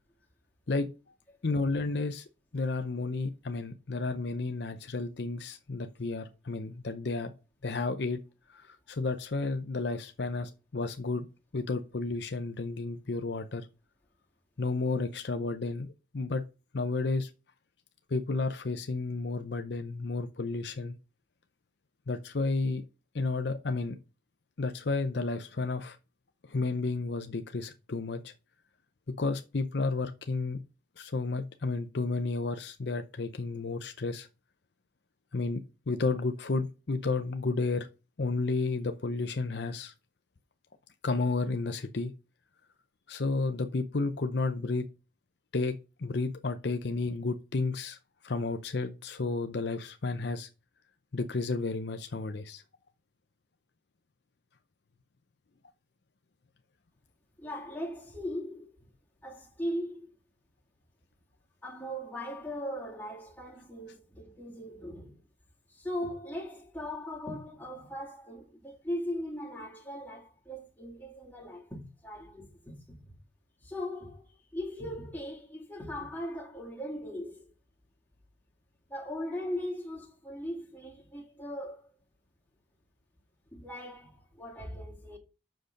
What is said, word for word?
Like in olden days there are many I mean there are many natural things that we are I mean that they are they have ate, so that's why the lifespan has, was good without pollution, drinking pure water, no more extra burden. But nowadays people are facing more burden, more pollution. That's why in order I mean that's why the lifespan of human being was decreased too much, because people are working so much I mean too many hours, they are taking more stress. I mean without good food, without good air, only the pollution has come over in the city. So the people could not breathe take breathe or take any good things from outside, so the lifespan has decreased very much nowadays. Yeah, let's see. Uh, still, uh, more why the lifespan seems decreasing today. So let's talk about uh, first thing, decreasing in the natural life plus increasing the lifestyle diseases. So if you take, if you compare the olden days, the olden days was fully filled with the, like, what I can say.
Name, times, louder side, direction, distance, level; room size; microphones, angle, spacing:
voice 1, 1.4-2.2 2.5-7.3 7.6-8.2 8.5-11.3 11.5-13.7 14.6-16.4 16.7-17.3 18.1-21.0 22.1-22.8 23.1-24.0 24.6-26.0 26.5-28.3 29.2-30.6 31.0-34.3 35.3-37.9 38.2-39.9 41.0-42.1 43.1-44.9 45.5-48.0 48.2-50.5 51.1-52.6, left 3 dB, 60° left, 0.6 m, -32 dB
voice 2, 57.4-58.9 59.2-60.1 61.6-65.1 65.7-73.1 73.6-74.3 74.5-77.5 78.9-81.9 83.5-85.2, equal, 10° left, 2.2 m, -39 dB
7.8 x 6.6 x 5.2 m
head